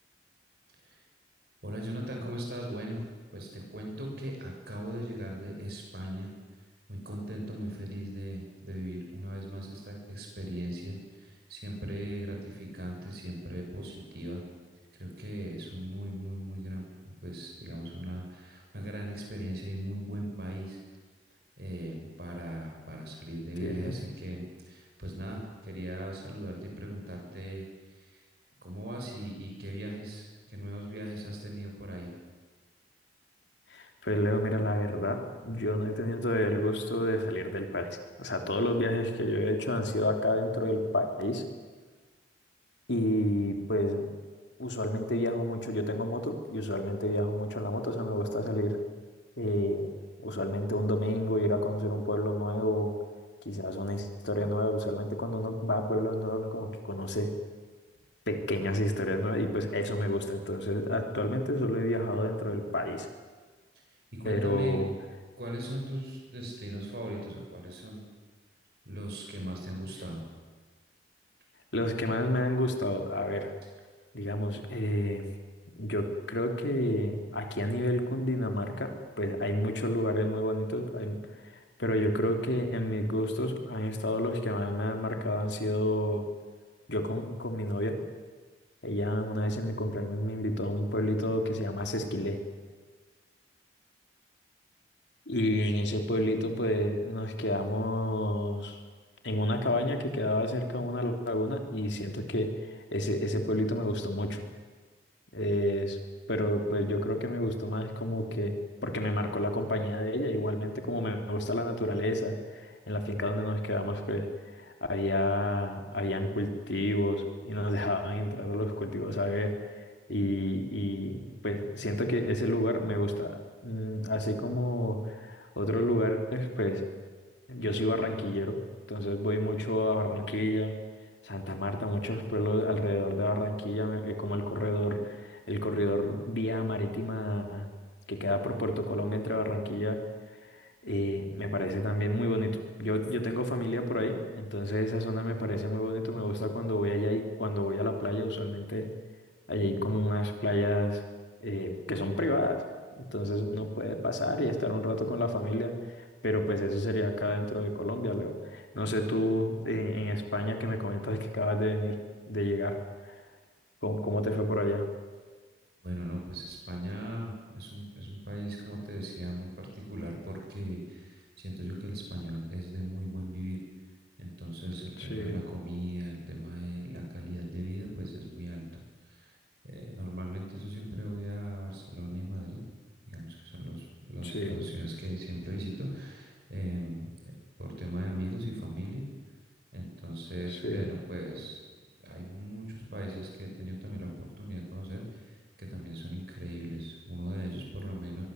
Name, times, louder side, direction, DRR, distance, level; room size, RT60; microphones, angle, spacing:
voice 1, 1.6-3.0 3.3-6.3 6.9-14.4 15.0-20.8 21.6-28.2 28.6-32.1 64.1-64.8 65.4-68.0 68.9-70.3 165.8-173.6 174.2-178.6 179.0-179.4 179.6-182.6 183.1-187.1 187.6-189.0 189.7-191.7 192.0-198.2, equal, 60° right, 1 dB, 7.4 m, -39 dB
voice 2, 23.6-24.0 33.7-41.4 42.9-44.1 44.6-48.8 49.4-49.9 50.2-52.9 53.4-57.3 58.3-63.1 64.2-64.9 71.7-73.5 74.1-75.3 75.8-78.9 79.2-81.2 81.8-86.2 86.9-88.0 88.8-92.4 95.3-98.8 99.2-104.4 105.3-106.0 106.3-108.6 108.8-114.3 114.6-119.8 120.1-123.3 123.6-126.8 127.5-128.6 128.9-130.8 131.2-137.7 138.1-140.0 140.5-142.5 142.8-148.9 149.5-151.1 151.4-152.6 153.0-161.9 162.3-162.8 163.0-163.2 163.8-164.8 175.0-175.4 184.2-184.7 190.5-190.9, left 1 dB, 90° left, 4 dB, 3.4 m, -30 dB
23.5 x 23.0 x 8.1 m, 1.4 s
head